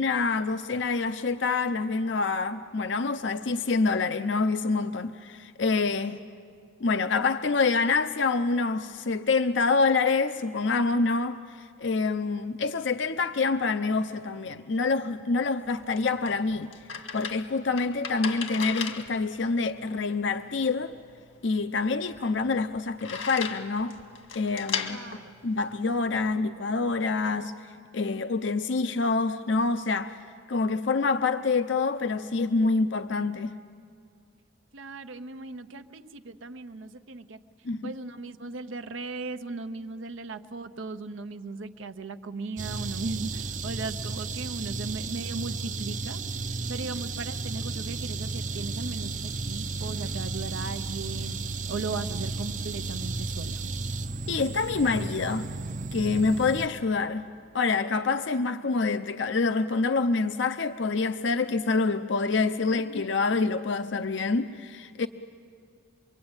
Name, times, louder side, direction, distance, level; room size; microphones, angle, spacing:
voice 1, 0.0-6.2 6.8-11.4 11.8-16.7 17.1-20.9 21.4-24.0 24.3-25.0 25.4-27.5 27.9-30.1 30.5-33.6 37.6-37.9 54.3-55.5 55.9-57.2 57.5-65.1, left 4 dB, 65° left, 0.6 m, -26 dB
sound 1, 15.5-26.4, left 6 dB, 80° left, 1.8 m, -38 dB
voice 2, 24.9-25.2 34.7-37.4 37.8-46.2 46.7-49.2 49.5-51.4 51.7-53.6, right 3 dB, 75° right, 0.7 m, -37 dB
sound 2, 42.6-56.7, right 3 dB, 40° right, 0.7 m, -33 dB
26.0 x 23.0 x 8.8 m
head